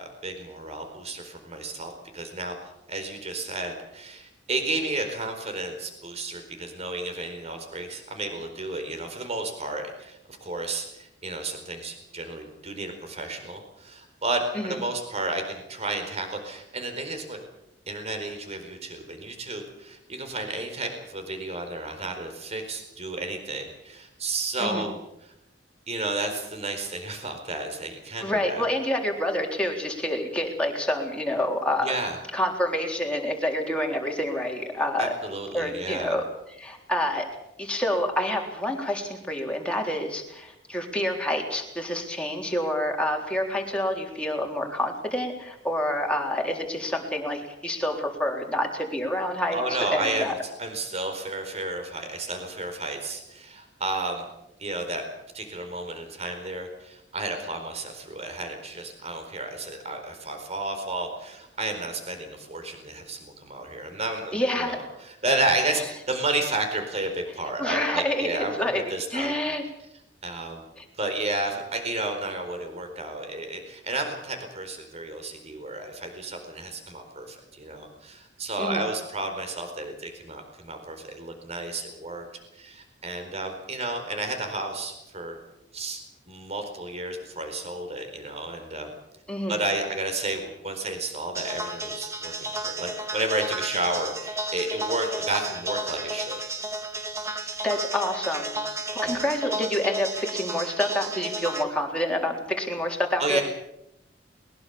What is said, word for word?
a big morale booster for myself because now, as you just said, it gave me a confidence booster because knowing if anything else breaks, I'm able to do it, you know, for the most part. Of course, you know, some things generally do need a professional, but for the Mhm. most part, I can try and tackle it. And the thing is, with internet age, we have YouTube, and YouTube, you can find any type of a video on there on how to fix, do anything. Mhm. So, you know, that's the nice thing about that is that you can do Right. Well, that. and you have your brother too, just to get like some, you know, uh, Yeah, confirmation if that you're doing everything right, uh, or absolutely, you yeah. know, uh, each- so I have one question for you, and that is your fear of heights. Does this change your uh, fear of heights at all? Do you feel more confident, or uh, is it just something like you still prefer not to be around Oh, heights? no, I And am uh, I'm still fair fear of height I still have a fear of heights. Um, you know, that particular moment in time there, I had to plow myself through it. I had to just I don't care. I said, "I if I fall, I fall. I am not spending a fortune to have someone come out here. I'm not you yeah, know." That I guess the money factor played a big part. I was like, "Yeah, right. I'm gonna get this done." Like, Um, but yeah, I, you know, knock on wood, it worked out. It, it, and I'm the type of person very O C D where if I do something, it has to come out perfect, you know. So I was mhm. proud of myself that it did come out come out perfect. It looked nice, it worked, and um, you know, and I had the house for multiple years before I sold it, you know, and um, but Mhm. I, I gotta say, once I installed that, everything was working per like whenever I took a shower, it, it worked. The bathroom worked like it should. That's awesome. Well, congratulations. Did you end up fixing more stuff out? Did you feel more confident about fixing more stuff Oh yeah, after?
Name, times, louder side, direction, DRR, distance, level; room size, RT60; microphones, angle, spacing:
voice 1, 0.0-2.6 2.9-17.4 17.9-24.9 25.2-25.3 25.9-28.7 31.8-32.2 35.0-36.2 49.5-54.2 54.6-55.0 55.3-69.3 70.2-70.6 71.0-82.2 82.5-85.4 85.7-86.0 86.3-88.9 89.5-96.4 99.0-99.2 103.2-103.4, right 2 dB, 35° right, 6 dB, 4.5 m, -32 dB
voice 2, 24.6-24.9 28.2-31.9 32.3-35.1 35.5-36.2 36.6-37.3 37.6-50.3 64.3-64.8 67.6-69.6 70.8-70.9 78.6-78.9 89.3-89.6 97.6-98.6 99.0-103.4, left 1 dB, 5° left, 1 dB, 3.9 m, -28 dB
sound 1, 91.3-101.6, right 1 dB, 15° right, 2.1 m, -32 dB
22.0 x 21.0 x 7.1 m, 0.82 s
head